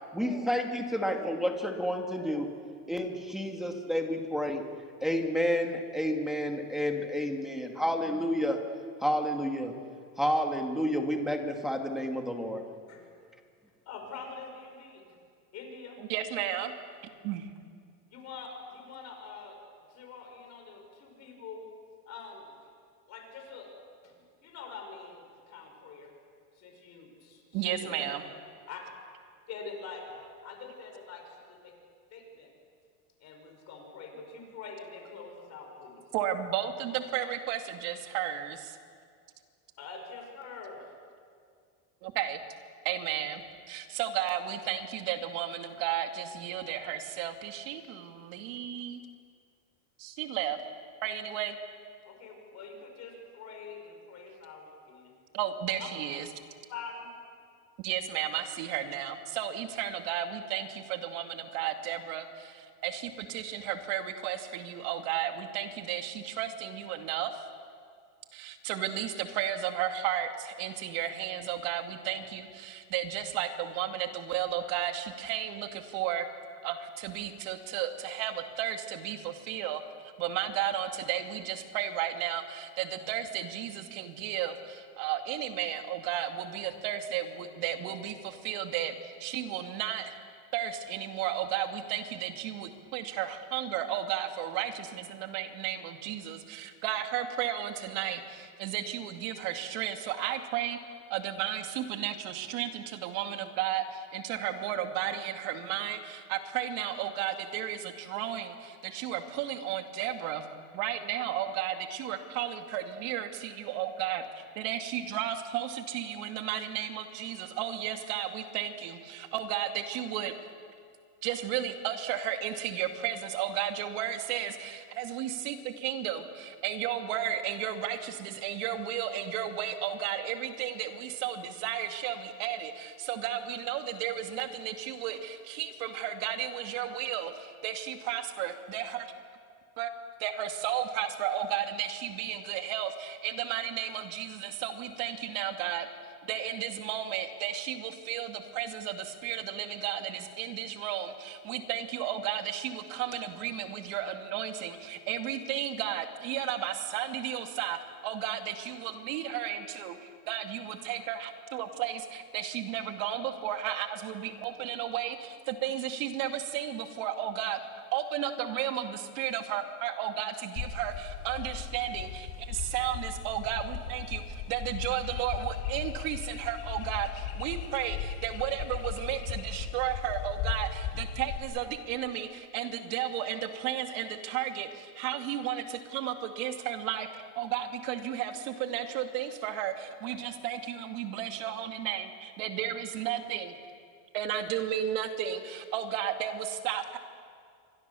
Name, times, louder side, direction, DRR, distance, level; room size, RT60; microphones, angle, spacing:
voice 1, 0.1-2.5 2.9-4.6 5.0-8.6 9.0-9.7 10.2-12.6, equal, ahead, 3 dB, 2.2 m, -30 dB
voice 2, 13.9-15.1 15.5-16.0 18.1-19.6 19.9-21.6 22.1-22.4 23.1-23.7 24.0-26.1 26.6-28.1 28.7-28.8 29.5-30.0 30.4-31.7 32.1-32.5 33.2-36.0 39.8-40.9 52.0-55.1 55.8-55.9 56.7-57.1 60.0-60.2, left 5 dB, 35° left, 3 dB, 5.5 m, -45 dB
voice 3, 16.0-16.7 17.2-17.5 27.5-28.2 36.1-38.8 42.0-42.4 42.8-49.0 50.0-50.6 51.0-51.6 55.3-56.3 57.8-67.4 68.3-76.3 76.6-90.1 90.5-100.8 101.1-110.4 110.7-120.3 121.2-139.1 139.8-139.9 140.2-145.9 146.2-167.6 167.9-193.5 194.1-197.0, right 11 dB, 60° right, 6 dB, 2.4 m, -33 dB
sound 1, 170.6-181.4, left 8 dB, 65° left, 3.5 m, -37 dB
28.5 x 24.5 x 7.0 m, 2.2 s
supercardioid pair, 150°, 43 cm